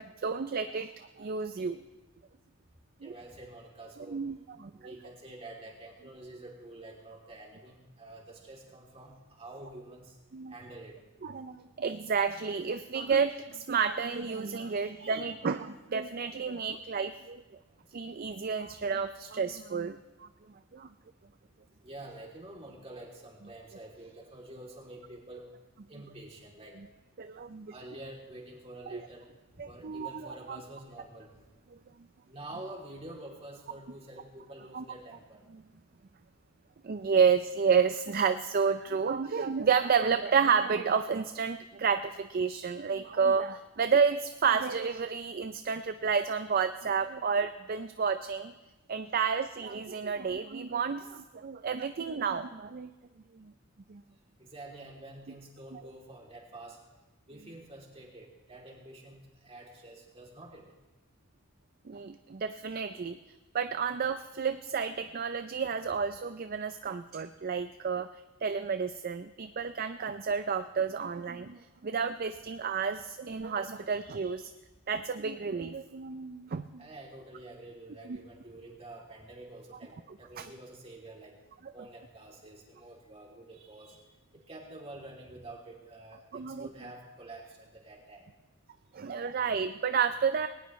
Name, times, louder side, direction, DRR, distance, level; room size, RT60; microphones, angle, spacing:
voice 1, 0.0-1.8 3.0-3.1 4.1-4.9 10.3-10.5 11.2-17.4 17.9-20.3 20.7-20.9 27.2-27.7 28.9-29.0 29.6-30.6 34.7-34.8 36.8-48.5 48.9-52.9 53.4-53.5 53.9-54.0 55.7-55.8 61.8-63.2 63.5-68.1 68.4-74.5 74.9-76.8 78.1-78.2 80.4-80.5 86.3-86.7 88.9-90.5, right 6 dB, 45° right, 10 dB, 0.4 m, -30 dB
voice 2, 3.0-4.2 4.8-10.2 10.5-11.0 14.3-15.2 17.8-18.0 18.6-18.8 21.8-25.5 25.9-26.8 27.7-31.4 32.3-35.4 49.1-49.2 54.4-56.8 57.3-60.7 76.8-81.4 81.7-84.0 84.3-88.3, right 2 dB, 30° right, -2 dB, 2.8 m, -48 dB
20.0 x 18.5 x 3.1 m, 1.1 s
head